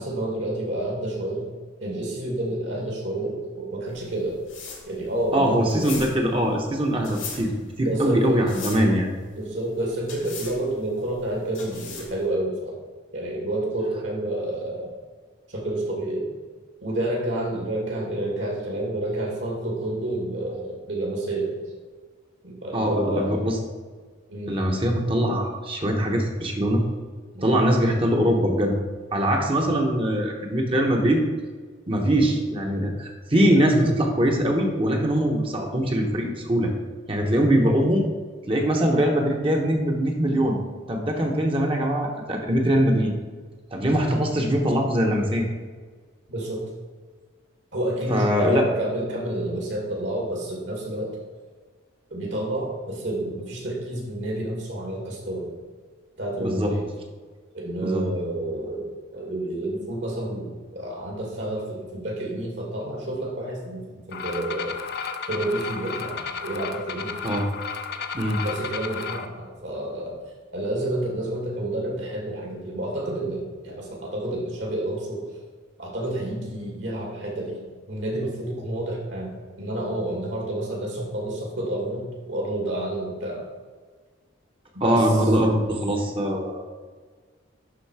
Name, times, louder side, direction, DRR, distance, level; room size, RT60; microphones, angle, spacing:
voice 1, 0.0-1.5 1.8-4.4 4.9-5.9 7.8-8.4 9.4-12.7 13.1-14.9 15.5-16.3 16.8-21.6 22.4-23.4 24.3-24.6 27.3-27.6 44.0-44.2 46.3-46.6 47.7-51.2 52.1-55.5 56.2-56.9 57.5-58.9 59.1-64.8 65.3-67.2 68.4-70.1 70.5-75.3 75.8-77.6 77.9-83.4 84.7-85.2, right 1 dB, 65° right, -2 dB, 2.4 m, -29 dB
sound 1, 3.9-12.3, left 5 dB, 90° left, 2.4 m, -40 dB
voice 2, 5.3-7.5 7.8-9.1 22.7-23.6 24.5-26.8 27.4-28.7 29.1-31.2 31.9-36.7 37.1-38.1 38.5-40.6 40.9-43.1 43.7-45.5 48.1-48.7 56.4-56.8 57.8-58.0 67.2-67.5 68.1-68.4 84.8-86.6, equal, 25° right, 1 dB, 1.0 m, -22 dB
sound 2, 64.1-69.3, left 5 dB, 50° left, 0.5 m, -33 dB
11.5 x 3.8 x 4.8 m, 1.5 s
head